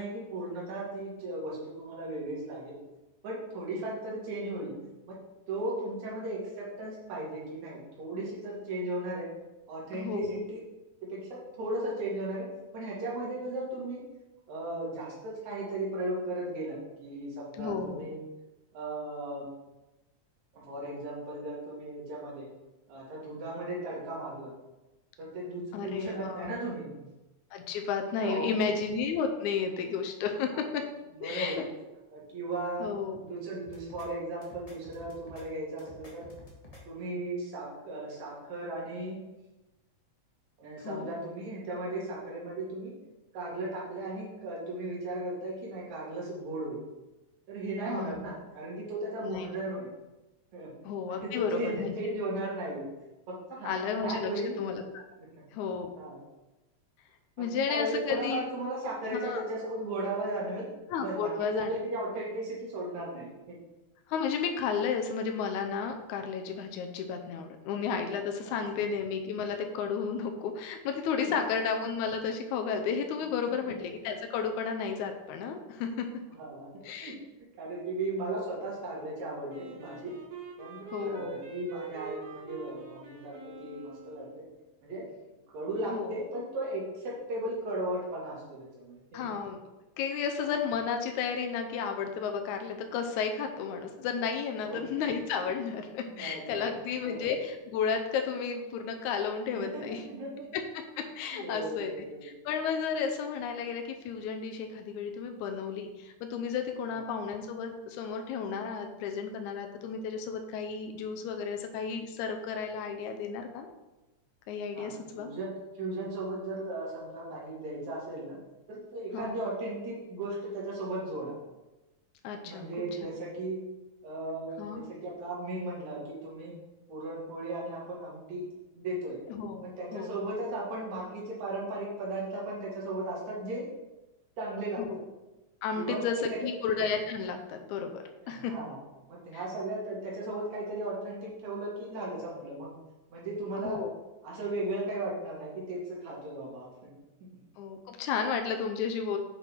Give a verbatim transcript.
नाही की पूर्णतः ती वस्तू तुम्हाला वेगळीच लागेल. बट थोडीफार तर चेंज होईल. मग तो तुमच्यामध्ये एक्सेप्टन्स पाहिजे की नाही थोडीशी तर चेंज होणार आहे. हो. ऑथेंटिसिटी पेक्षा थोडंसं चेंज होणार आहे. पण ह्याच्यामध्ये जर तुम्ही अ, जास्तच काहीतरी प्रयोग करत गेलात, की समजा हो. तुम्ही अ, फॉर एक्झाम्पल जर तुम्ही ह्याच्यामध्ये आता दुधामध्ये तडका मारला, तर ते दूध पिऊ अरे शकत नाही हां. ना तुम्ही. अजिबात नाही. हो. इमॅजिनही होत नाहीये ती गोष्ट. हां, बरोबर. किंवा हो. दुसरं दुस फॉर एक्झाम्पल दुसरं तुम्हाला घ्यायचं असलं तर तुम्ही साख अ, साखर आणि अ, समजा हो. तुम्ही ह्याच्यामध्ये साखरेमध्ये तुम्ही कारलं टाकलं आणि क तुम्ही विचार करताय की नाही कारलंच गोड होईल. तर हे नाही होणार हां. ना, कारण की तो त्याचा नाही, नाही. व्हर्जन होईल. हं. हो, आणि अगदी तो बरोबर. चेंज म्हणजे चेंज होणार नाही. फक्त आलं माझ्या ॲड होईल. लक्षात तुम्हाला हो. हां. फक्त म्हणजे आणि काय असं होईल कधी थोडाफार तुम्हाला साखरेचा हां. त्याच्यासोबत गोडावा जाणवेल. हां, बस बाकी गोडवा सगळं जाणवेल. ती ऑथेंटिसिटी सोडणार नाही. हां, म्हणजे मी खाल्लंय असं म्हणजे मला ना कारल्याची भाजी अजिबात नाही आवडत. मग मी आईला तसं सांगते नेहमी, की मला ते कडू नको. मग ती थोडी साखर टाकून मला तशी खाऊ घालते. हे तुम्ही बरोबर म्हटले, की त्याचा कडूपणा नाही जात पण हां. हां. कारण की मी मला स्वतःच कारल्याची आवडते भाजी. पण अ, हो. ती माझ्या आई म्हणजे मम्मी करते ती मस्त करते. म्हणजे कडू हो. लागते, पण तो एक्सेप्टेबल कडवटपणा असतो त्याच्यामध्ये. हां, की असं जर मनाची तयारी ना, की आवडतं बाबा कारलं तर कसाही खातो माणूस. जर नाहीये ना, तर हो. नाहीच आवडणार. नाहीच त्याला अगदी आवडणार. म्हणजे बरोबर. गुळात का तुम्ही पूर्ण कालवून ठेवत नाही. असं आहे बरोबर, ते. बरोबर. पण मग जर असं म्हणायला गेलं, की फ्युजन डिश एखादी वेळी तुम्ही बनवली, मग तुम्ही जर ती कोणा हां. पाहुण्यांसोबत समोर ठेवणार आहात, प्रेझेंट करणार आहात, तर तुम्ही त्याच्यासोबत काही ज्यूस वगैरे असं काही सर्व्ह करायला आयडिया देणार का? काही आयडिया हां, सुचवा? फ्युजन फ्युजन सोबत जर अ, समजा काही द्यायचं असेल ना, तर ते एखादी हां. ऑथेंटिक गोष्ट त्याच्यासोबत जोडा. अच्छा, म्हणजे खूप छान. जसं की अ, हां. जसं की आता मी म्हणलं, की तुम्ही पुरणपोळी आणि आपण आमटी देतोय. हो, पण हो. त्याच्यासोबतच आपण बाकीचे पारंपरिक पदार्थ पण त्याच्यासोबत असतात, जे चांगले हो. लागतात. आमटीत किंवा मग जसं ते की कुरडया छान लागतात. बरोबर. हां. मग ह्या सगळ्या त्या त्याच्यासोबत काहीतरी ऑथेंटिक ठेवलं, की झालं संपलं. मग म्हणजे तुम्हाला हो. असं वेगळं काही वाटणार नाही, की तेच खातोय बाबा आपण. हो, खूप छान वाटलं तुमच्याशी बोलून.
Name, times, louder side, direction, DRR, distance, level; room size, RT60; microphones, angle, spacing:
voice 1, 0.0-2.7 3.2-4.7 5.0-5.1 5.5-9.3 9.7-10.6 11.0-12.4 12.7-14.0 14.5-18.2 18.7-19.5 20.5-22.5 22.9-24.5 25.2-27.0 28.2-28.6 30.5-30.6 31.2-31.6 32.1-32.9 33.2-36.3 36.9-39.2 40.6-42.9 43.3-46.8 47.5-49.9 50.5-50.7 51.1-52.9 53.5-53.7 54.0-54.6 55.2-55.3 55.9-56.2 57.4-60.7 61.0-63.6 68.4-68.6 71.2-71.3 76.4-76.7 77.0-77.1 77.6-80.1 80.6-84.4 84.8-85.0 85.5-89.2 94.6-94.9 96.2-97.3 99.6-100.4 101.3-102.2 106.9-107.0 114.7-118.4 118.7-121.4 122.4-123.6 124.0-126.5 126.9-128.4 128.7-129.2 129.6-133.6 134.4-135.0 135.7-136.0 136.3-136.4 138.2-138.8 139.1-142.7 143.1-143.8 144.2-146.7, right 1 dB, 70° right, -5 dB, 3.4 m, -36 dB
voice 2, 9.9-10.4 17.6-18.1 25.7-26.5 27.5-30.8 31.2-31.7 32.8-33.2 40.8-41.1 47.9-48.2 49.2-49.5 50.8-51.9 53.6-54.3 54.6-54.8 55.5-55.9 57.4-58.4 59.1-59.4 60.9-61.7 64.1-76.1 76.8-77.2 80.9-81.4 85.9-86.2 89.1-89.6 90.0-100.0 101.0-101.9 102.2-113.7 114.5-115.3 119.1-119.4 122.2-122.7 123.0-123.1 124.6-124.8 129.3-129.6 129.9-130.1 134.8-135.0 135.6-138.5 139.3-139.4 143.6-143.9 147.6-149.2, left 6 dB, 80° left, 4 dB, 2.1 m, -33 dB
sound 1, 33.6-34.1 34.4-35.4 35.8-36.8, left 1 dB, 55° left, 0.4 m, -50 dB
Wind instrument woodwind instrument, 79.5-84.5, right 4 dB, 90° right, 2.8 m, -44 dB
7.8 x 5.4 x 4.5 m, 1.0 s
omnidirectional pair, 3.4 m